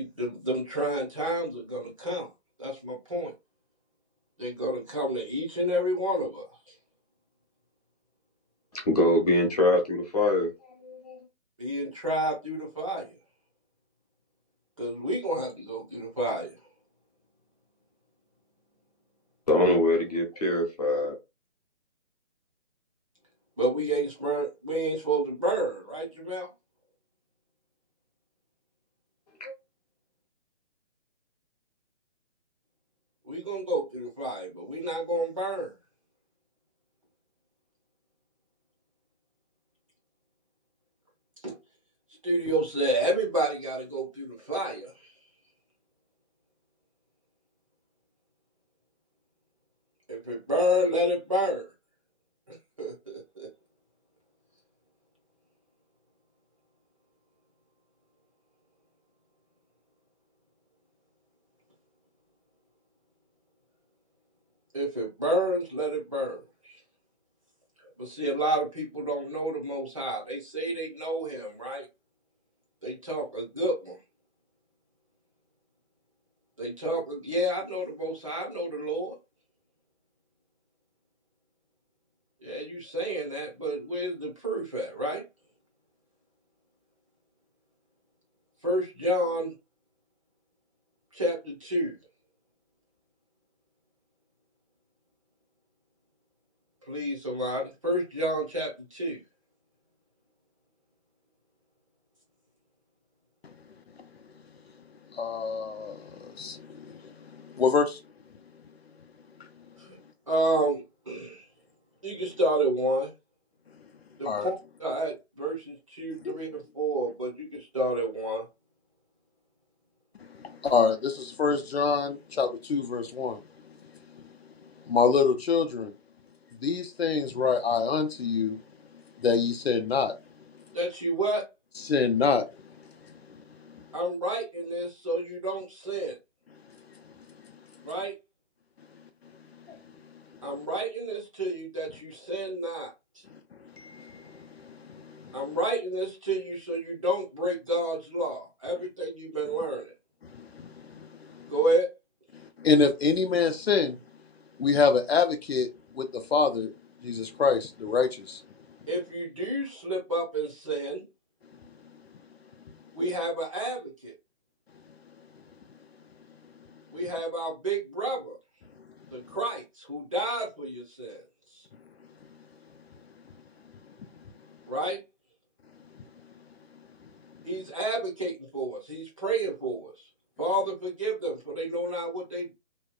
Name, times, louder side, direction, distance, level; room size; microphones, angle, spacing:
voice 1, 0.0-2.3 2.6-3.3 4.4-6.4 11.6-13.2 14.8-16.6 23.6-26.5 33.2-35.7 41.4-41.6 42.2-45.1 50.1-51.7 52.5-53.5 64.7-66.8 67.8-71.9 72.8-74.0 76.6-79.2 82.4-85.2 88.6-89.5 91.1-92.0 96.9-99.2 109.8-110.0 110.3-111.4 112.0-113.1 114.2-114.5 114.8-118.4 130.7-131.4 133.9-136.2 137.8-138.1 140.4-143.2 145.3-149.9 151.5-151.9 158.9-161.0 162.9-164.1 166.9-168.4 169.1-171.2 171.5-171.6 174.7-175.0 177.4-179.9 180.4-182.5, right 1 dB, 30° right, 0.7 m, -30 dB
voice 2, 8.7-10.5 10.8-11.2 19.5-21.2 29.4-29.5, left 1 dB, 35° left, 0.8 m, -24 dB
voice 3, 105.1-107.0 107.6-108.0 114.2-114.5 120.6-123.4 124.9-125.9 126.6-128.6 129.2-130.1 131.9-132.4 139.7-139.8 143.8-145.3 150.4-150.7 150.9-151.1 151.3-151.5 152.6-154.0 154.6-155.7 155.9-156.7 157.0-158.4, left 5 dB, 65° left, 0.5 m, -26 dB
2.8 x 2.2 x 2.2 m
hypercardioid pair, 170°, 34 cm